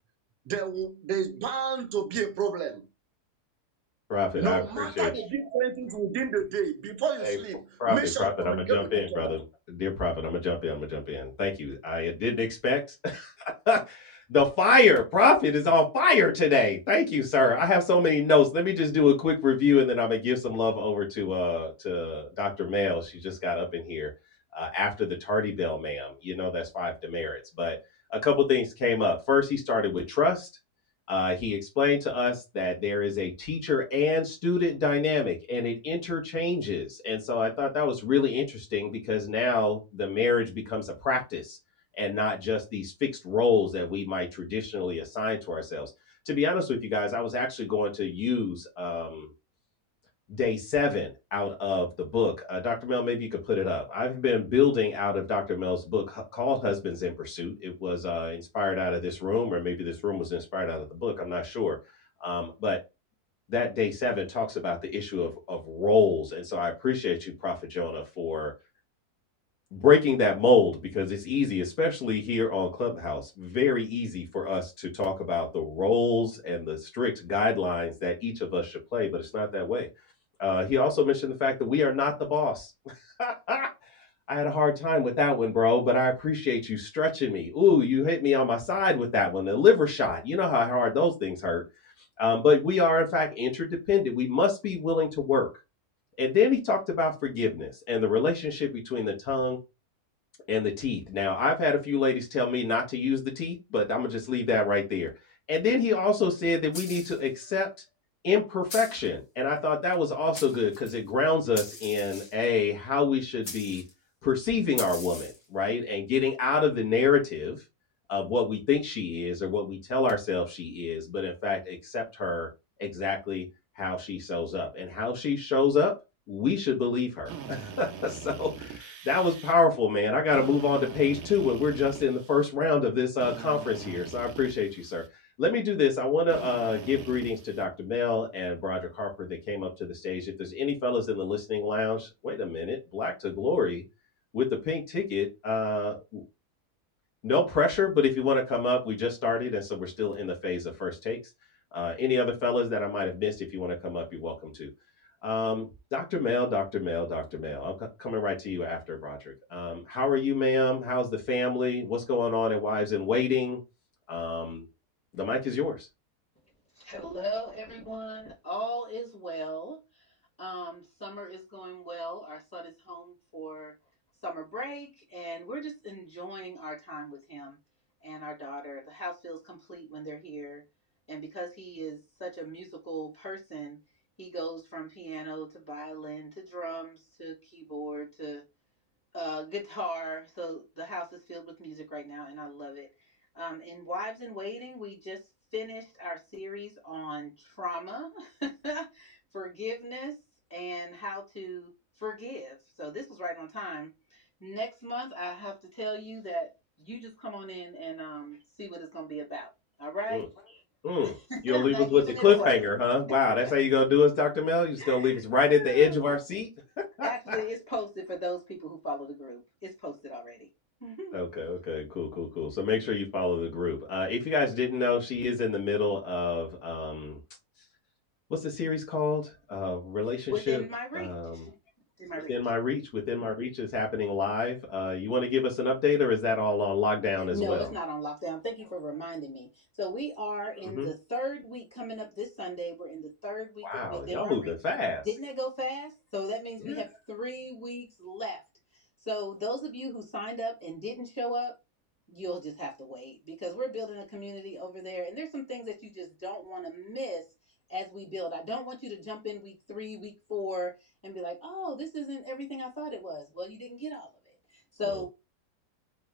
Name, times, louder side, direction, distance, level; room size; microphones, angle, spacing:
voice 1, 0.5-2.8 4.3-9.4, right 8 dB, 85° right, 1.3 m, -30 dB
voice 2, 4.1-5.1 7.2-7.4 7.8-13.3 13.7-24.1 24.5-27.8 28.1-30.5 31.1-41.6 41.9-45.9 46.3-49.3 50.3-61.8 62.2-62.8 63.5-68.5 69.7-79.9 80.4-82.9 83.2-83.7 84.3-91.6 92.2-95.5 96.2-99.6 100.5-105.1 105.5-107.7 108.2-113.8 114.2-117.6 118.1-122.5 122.8-123.5 123.8-125.9 126.3-135.0 135.4-143.8 144.3-146.2 147.2-151.2 151.7-154.7 155.2-163.6 164.1-164.6 165.1-165.9 210.1-210.2 210.8-211.1 211.4-216.5 217.0-217.1 221.1-227.2 228.3-230.6 230.9-231.4 232.3-237.7 240.7-240.9 243.6-245.0 246.6-246.8, left 4 dB, 70° left, 1.5 m, -27 dB
sound 1, 106.7-107.3 108.7-109.1 109.9-110.0 110.3-111.0 111.6-112.4 113.4-113.9 114.8-115.5, left 3 dB, 50° left, 1.4 m, -39 dB
Drill, 127.3-129.5 130.3-132.5 133.2-135.1 136.3-137.7, right 7 dB, 65° right, 0.9 m, -41 dB
voice 3, 166.7-170.0 170.4-173.7 174.2-177.6 178.0-180.6 181.1-183.8 184.2-188.4 189.1-192.9 193.3-195.2 195.5-200.2 200.5-201.7 202.0-206.5 206.8-209.5 209.8-210.6 211.0-212.6 214.8-215.2 215.5-216.0 217.0-220.5 220.8-221.2 230.1-231.5 232.0-232.3 237.2-244.6 245.0-248.4 248.7-251.5 252.1-257.2 257.7-264.1 264.5-265.1, equal, 15° left, 1.0 m, -37 dB
3.8 x 2.3 x 3.0 m
omnidirectional pair, 1.7 m